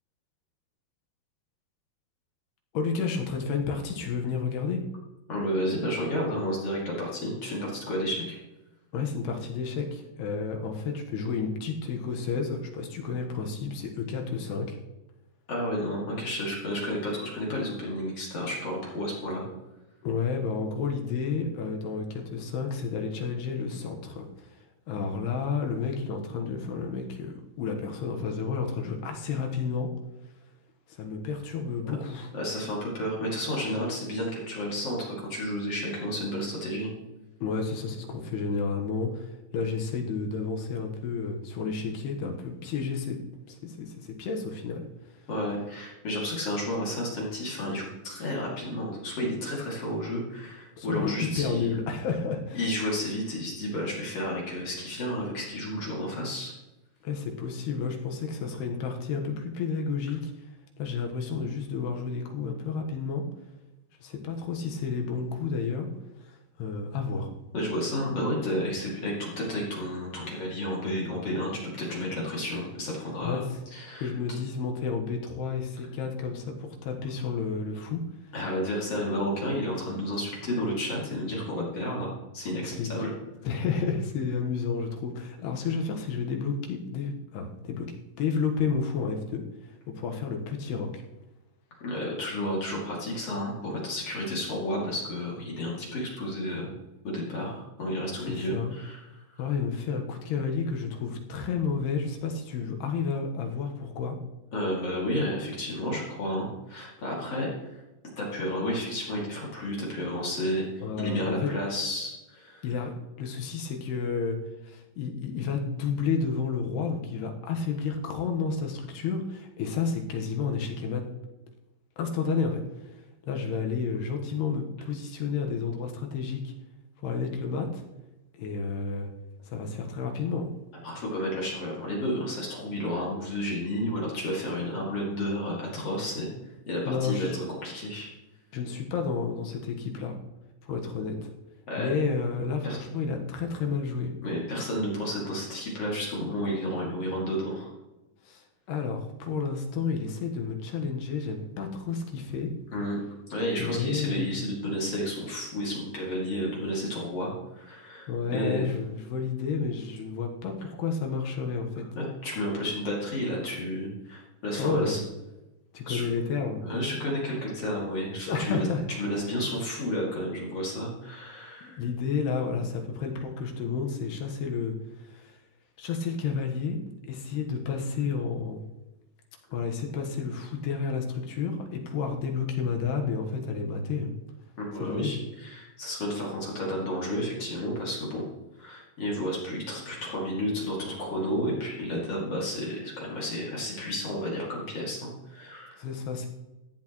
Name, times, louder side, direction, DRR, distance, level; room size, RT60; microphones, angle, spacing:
voice 1, 2.7-4.8 8.9-14.8 20.0-29.9 30.9-32.3 37.4-43.2 43.5-44.9 50.8-52.6 57.0-60.3 60.8-63.2 64.0-65.9 66.2-67.3 73.2-73.5 74.0-78.0 82.6-82.9 83.4-87.9 88.2-91.0 98.3-98.7 99.4-104.2 110.8-111.5 112.6-112.9 113.2-114.4 114.6-121.0 122.0-122.6 123.2-126.5 127.0-127.8 128.3-129.1 129.4-130.5 136.9-137.4 138.5-140.2 140.6-141.3 141.8-144.1 148.2-152.5 153.6-154.3 158.1-161.8 164.6-165.0 165.7-166.7 168.3-168.8 171.6-175.4 175.8-176.8 177.0-178.6 179.5-184.1 184.8-185.2 195.8-196.3, left 5 dB, 85° left, 3 dB, 3.3 m, -31 dB
voice 2, 5.3-8.4 15.5-19.4 32.3-36.9 45.3-51.7 52.5-56.5 67.5-73.4 73.7-74.1 78.3-83.1 91.8-96.7 97.0-99.2 104.5-107.5 108.2-110.6 111.0-112.6 123.5-123.6 130.8-136.3 136.7-138.1 141.7-141.9 142.6-142.8 144.2-147.7 152.7-153.0 153.3-158.6 161.9-165.0 165.9-166.0 166.6-168.7 169.0-171.8 184.6-188.2 188.6-195.8, equal, 45° left, -4 dB, 3.0 m, -31 dB
14.5 x 10.0 x 3.0 m, 0.99 s
omnidirectional pair, 4.6 m